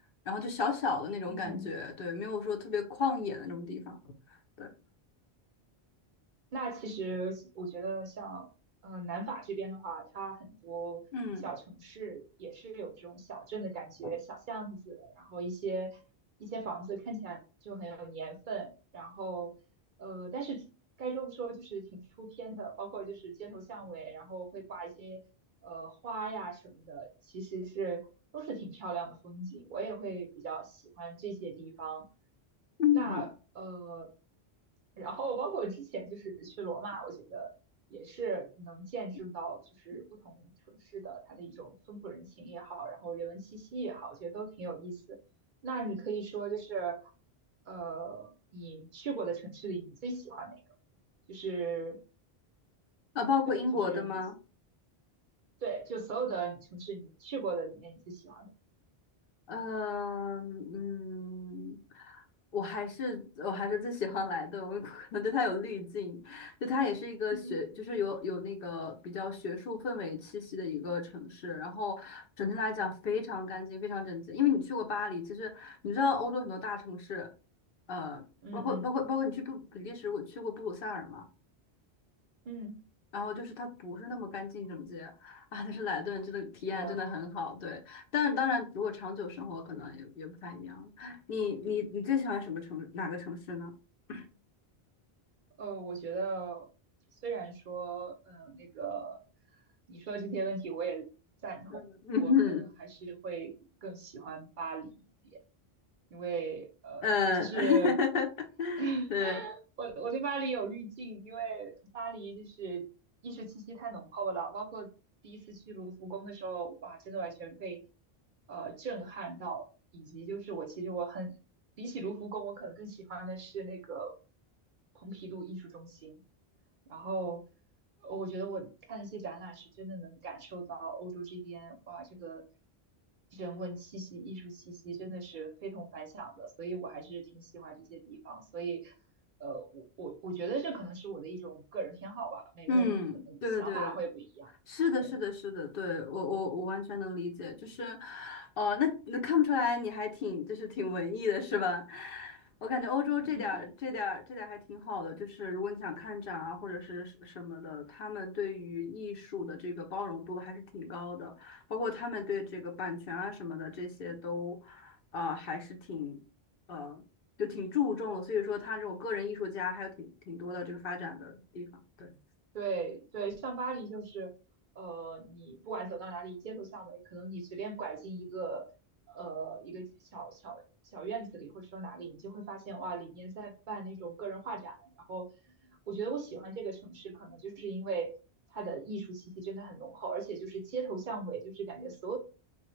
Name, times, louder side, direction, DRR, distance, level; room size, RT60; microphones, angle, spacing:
voice 1, 0.3-4.0 4.6-4.7 11.1-11.5 14.0-14.1 32.8-33.2 53.1-54.4 59.5-62.2 62.5-77.3 77.9-78.2 78.5-81.3 83.1-93.7 94.1-94.2 101.7-102.6 107.0-108.3 108.6-109.4 142.7-143.9 144.7-166.2 166.7-167.0 167.4-171.7 172.0-172.1, left 5 dB, 65° left, 5 dB, 0.8 m, -33 dB
voice 2, 1.3-1.7 6.5-8.5 8.8-11.0 11.4-16.0 16.4-19.5 20.0-20.7 21.0-25.2 25.6-28.1 28.3-32.0 32.9-33.3 33.6-34.1 35.0-37.5 37.9-45.2 45.6-47.1 47.7-50.6 51.3-52.0 53.5-53.6 53.8-54.2 55.6-58.5 67.4-67.6 78.4-78.9 82.5-82.8 86.7-87.0 95.6-96.7 97.2-99.2 99.9-101.1 101.4-101.9 102.1-102.3 102.9-103.5 103.8-105.4 106.1-108.0 108.8-112.9 113.2-114.9 115.2-117.8 118.5-119.7 119.9-121.4 121.8-124.2 124.9-126.1 126.9-127.4 128.0-132.4 133.3-138.9 139.4-143.0 143.3-144.5 145.0-145.1 153.3-153.7 172.5-174.3 174.8-178.7 179.1-180.6 180.9-185.3 185.9-188.1 188.5-192.2, right 4 dB, 60° right, 5 dB, 0.6 m, -39 dB
3.3 x 2.0 x 3.0 m, 0.33 s
omnidirectional pair, 1.1 m